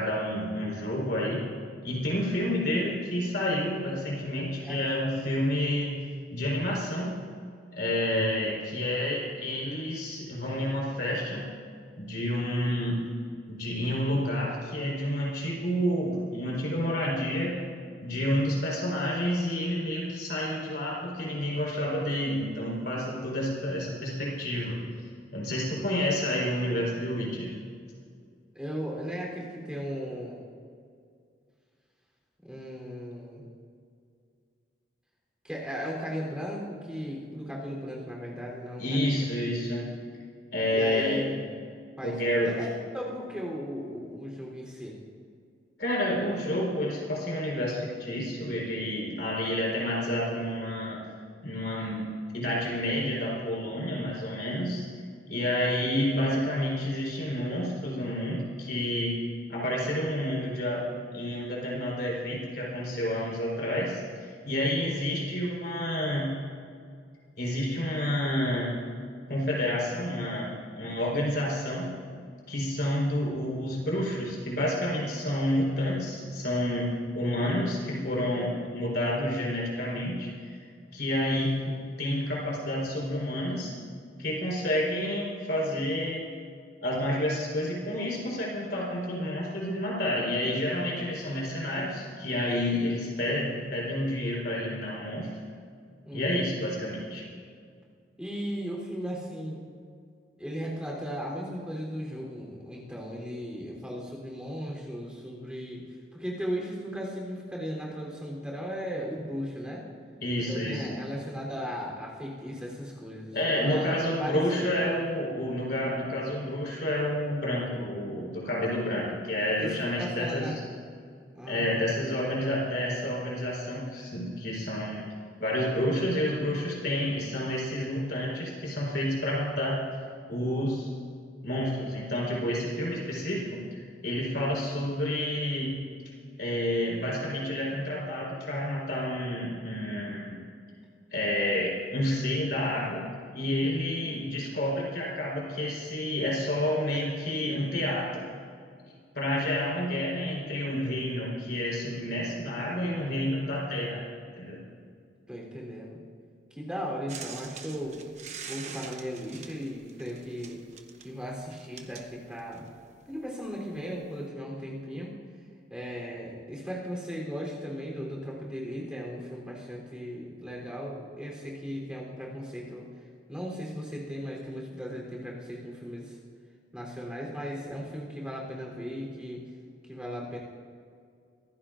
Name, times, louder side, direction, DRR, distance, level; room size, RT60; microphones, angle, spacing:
voice 1, 0.0-1.4 1.8-5.9 6.3-7.1 7.7-11.4 12.0-13.0 13.5-17.6 18.0-24.8 25.3-27.5 38.8-39.9 40.5-41.3 42.0-42.6 45.8-51.0 51.4-54.9 55.3-59.2 59.5-60.8 61.1-66.3 67.4-68.7 69.3-71.9 72.5-80.6 80.9-83.7 84.2-86.2 86.8-95.3 96.1-97.2 110.2-110.9 113.3-120.6 121.5-125.1 125.4-129.8 130.3-130.9 131.4-135.8 136.4-140.4 141.1-143.0 143.3-148.2 149.1-154.0 154.4-154.6, left 1 dB, 65° left, -4 dB, 4.5 m, -29 dB
voice 2, 28.5-30.4 32.4-33.4 35.4-39.3 40.6-41.5 42.0-45.0 96.1-96.5 98.2-99.6 100.4-109.9 110.5-114.8 119.6-120.7 121.3-121.9 143.6-144.1 155.3-156.0 156.5-158.1 158.5-160.6 161.0-162.7 163.1-165.2 165.7-172.9 173.3-176.2 176.7-179.5 179.9-180.4, equal, 5° right, -3 dB, 3.6 m, -37 dB
sound 1, 157.1-162.8 163.8-163.9, right 7 dB, 40° right, 1.0 m, -44 dB
25.0 x 15.5 x 2.6 m, 2.2 s
head